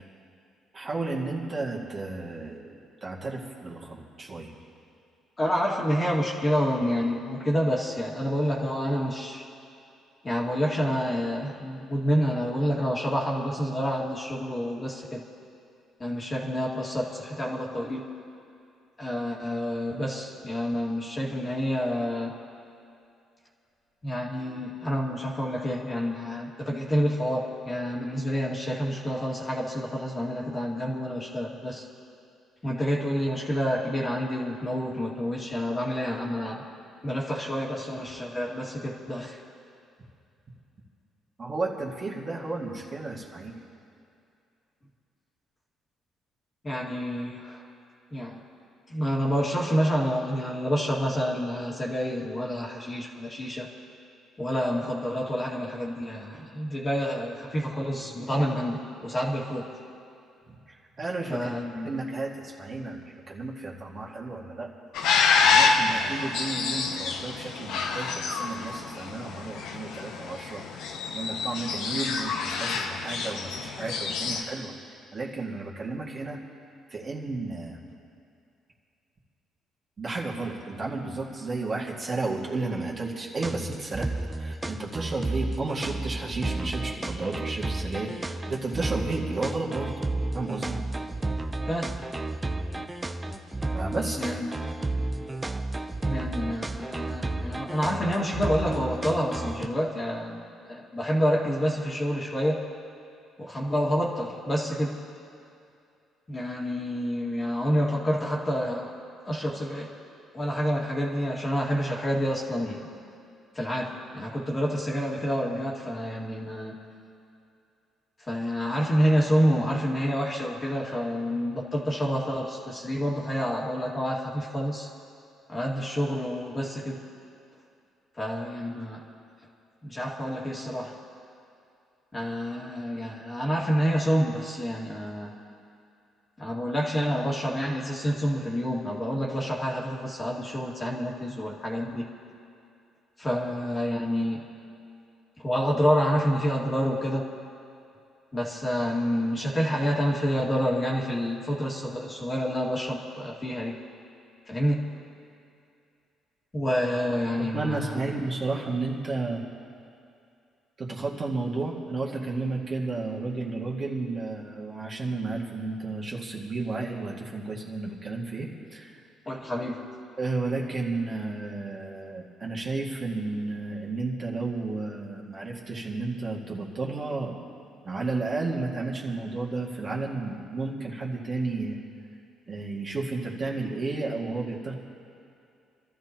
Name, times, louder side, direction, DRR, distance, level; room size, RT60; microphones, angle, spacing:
voice 1, 0.7-4.5 41.4-43.5 60.5-61.5 61.8-64.7 65.3-70.8 71.1-74.7 75.1-76.4 76.9-77.8 80.0-84.1 84.4-90.0 90.3-90.8 93.7-94.2 157.4-159.4 160.8-168.9 170.2-177.4 177.8-181.8 182.5-184.8, right 3 dB, 35° right, -3 dB, 2.2 m, -32 dB
voice 2, 5.4-9.5 10.2-15.2 16.0-18.1 19.0-22.4 24.0-31.9 32.6-36.6 37.0-39.4 46.6-47.6 48.1-48.4 48.9-53.7 54.4-59.8 61.3-61.9 91.7-91.9 94.0-94.6 96.0-102.6 103.4-105.0 106.3-108.9 109.3-109.9 110.3-112.9 113.5-116.7 118.3-124.9 125.5-127.0 128.2-129.0 129.8-131.0 132.1-135.4 136.4-142.1 143.2-144.5 145.4-147.3 148.3-153.8 154.5-154.9 156.5-158.0 169.3-169.8, equal, 25° left, -3 dB, 2.1 m, -28 dB
parrot jungle, 64.9-74.4, left 5 dB, 85° left, 1.1 m, -27 dB
sound 1, 83.4-99.7, right 2 dB, 15° right, 0.7 m, -32 dB
26.5 x 13.5 x 3.0 m, 2.5 s
cardioid pair, 110°, 0 cm